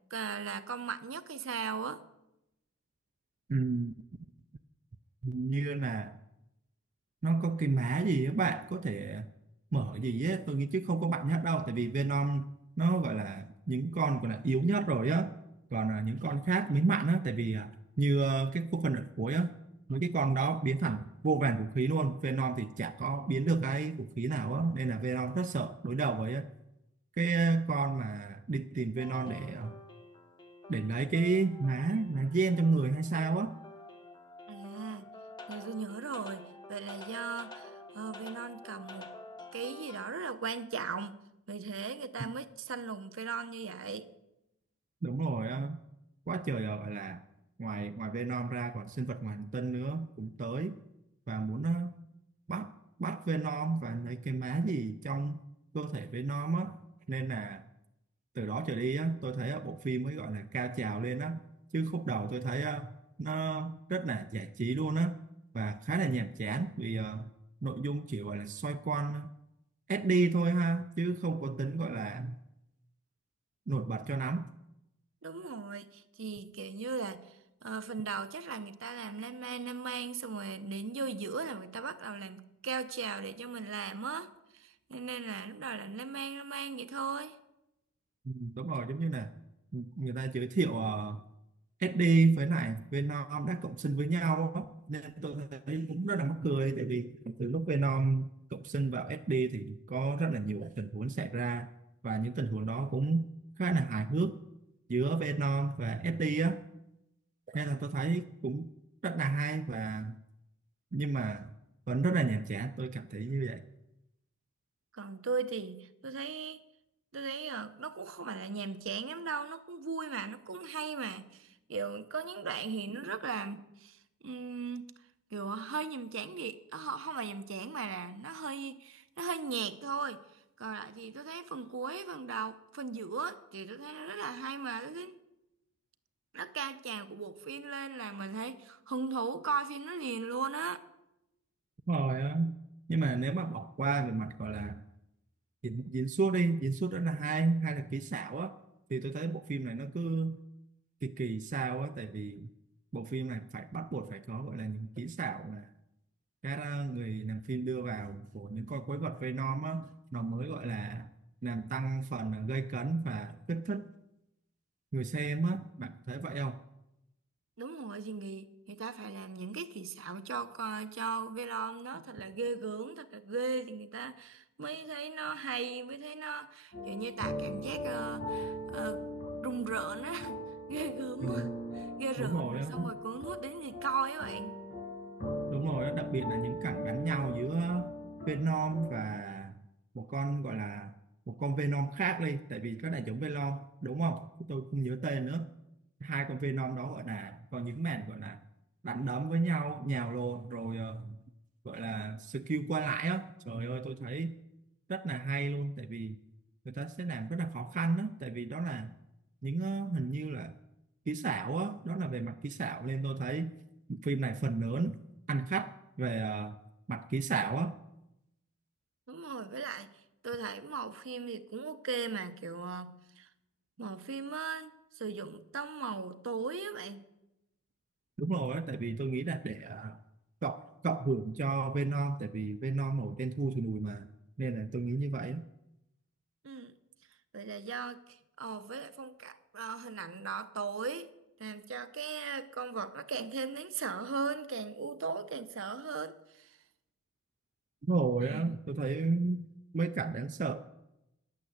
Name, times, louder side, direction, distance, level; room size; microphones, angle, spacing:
voice 1, 0.1-2.0 34.5-35.1 35.5-39.1 39.5-41.2 41.5-44.1 75.2-87.4 114.9-116.6 117.1-124.9 125.3-130.2 130.6-135.1 136.3-140.8 167.6-180.4 180.7-181.5 181.7-184.6 219.1-219.9 220.2-223.3 223.8-227.0 236.4-236.7 237.3-241.1 241.4-246.6 248.2-248.6, right 5 dB, 70° right, 0.7 m, -38 dB
voice 2, 3.5-3.9 5.2-6.2 7.2-9.3 9.7-12.5 12.8-15.3 15.7-19.5 19.9-26.5 27.2-29.8 30.7-33.5 42.2-42.3 45.0-45.8 46.3-47.2 47.6-50.8 51.3-51.9 52.5-52.7 53.0-55.4 55.7-56.7 57.1-57.6 58.4-61.4 61.7-62.9 63.2-65.2 65.5-67.3 67.6-69.3 69.9-72.4 73.7-74.5 88.3-89.3 89.7-91.2 91.8-101.7 102.0-103.2 103.6-104.3 104.9-106.6 107.5-108.7 109.0-110.2 110.9-111.5 111.9-113.6 141.9-142.5 142.9-144.8 145.6-148.5 148.9-150.4 151.0-152.5 152.9-155.7 156.4-159.9 160.1-161.1 161.4-163.8 164.9-166.6 181.2-181.5 182.2-182.9 185.5-187.9 188.3-189.5 189.9-190.9 191.3-195.5 196.0-198.4 198.8-201.2 201.7-204.3 204.9-206.2 206.7-208.9 209.4-210.5 211.1-213.5 213.9-215.0 215.3-215.7 216.0-216.6 216.9-217.7 228.2-230.0 230.4-230.6 230.8-234.1 234.4-235.4 247.9-249.4 249.7-250.7, right 4 dB, 40° right, 0.4 m, -32 dB
sound 1, 29.0-40.1, left 2 dB, 20° left, 1.1 m, -49 dB
sound 2, 176.7-189.0, equal, 45° left, 4.7 m, -40 dB
10.5 x 8.6 x 7.9 m
head